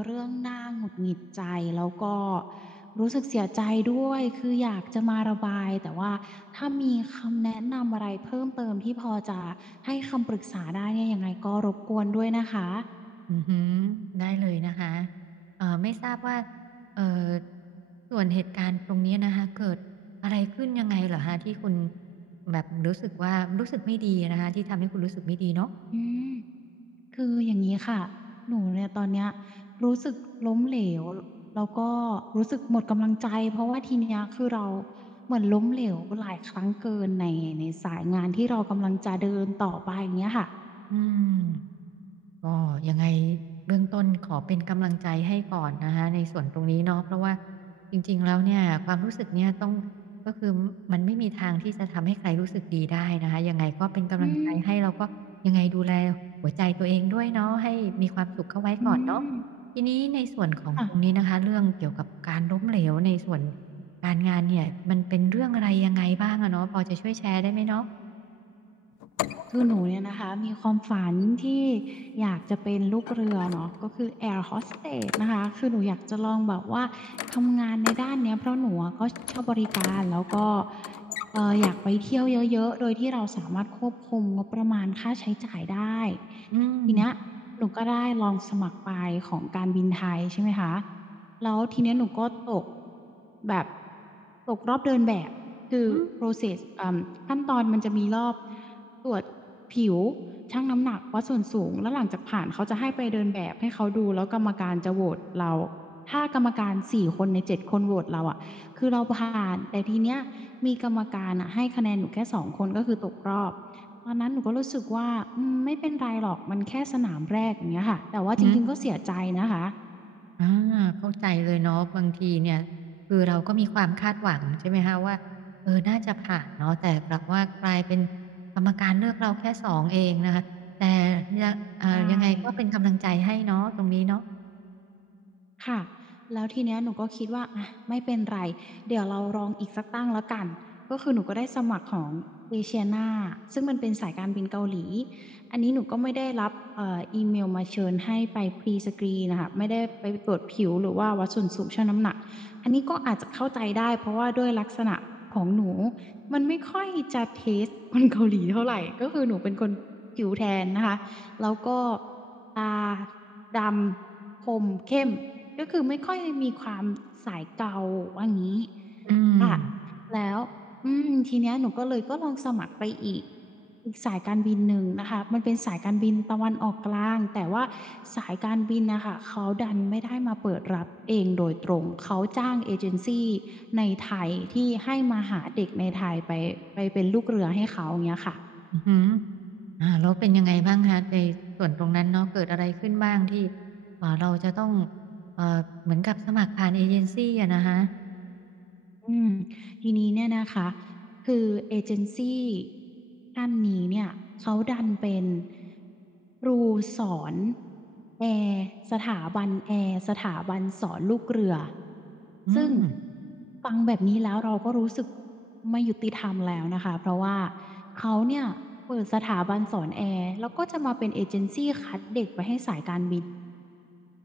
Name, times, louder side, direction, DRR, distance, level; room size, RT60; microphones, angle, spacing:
voice 1, 0.0-12.8 25.9-26.4 27.1-28.1 28.5-31.2 31.5-34.8 35.3-40.5 54.2-54.6 58.8-59.4 60.8-60.9 69.5-81.0 81.3-86.5 86.9-87.1 87.6-90.8 91.4-92.6 93.4-93.6 94.5-95.3 95.7-98.7 99.0-99.2 99.7-100.1 100.5-105.7 106.1-119.7 131.9-132.5 135.6-135.9 136.3-140.6 140.9-142.2 142.5-146.5 146.8-155.0 155.3-159.8 160.2-162.0 162.6-163.1 163.5-164.0 164.4-165.2 165.6-167.0 167.3-168.7 169.4-169.6 170.1-170.5 170.8-173.2 173.8-188.4 199.0-200.7 201.2-202.7 203.3-205.4 206.4-207.5 208.2-211.7 212.5-212.8 213.6-215.1 215.6-218.6 218.9-223.2, equal, 5° left, 10 dB, 0.6 m, -27 dB
voice 2, 13.3-15.1 15.6-16.4 17.0-17.4 18.1-19.8 20.2-21.9 22.5-25.7 40.9-41.6 42.4-43.4 43.7-47.4 47.9-49.8 50.3-55.1 55.4-56.2 56.4-59.2 59.8-61.9 62.2-63.5 64.0-67.9 86.5-87.0 95.9-96.1 118.4-118.6 120.4-122.7 123.1-125.2 125.7-128.1 128.6-130.4 130.8-134.2 169.1-169.7 188.7-189.2 189.8-193.5 194.0-194.9 195.4-197.9 212.5-212.9, right 12 dB, 80° right, 16 dB, 0.7 m, -25 dB
sound 1, 69.0-70.0 71.1-71.3 72.5-72.6 73.0-73.9 74.6-75.6 77.0-78.1 78.5-78.8 79.1-81.8 82.2-82.3, left 17 dB, 90° left, 0.5 m, -34 dB
28.5 x 19.5 x 8.7 m, 2.9 s
cardioid pair, 90°, 30 cm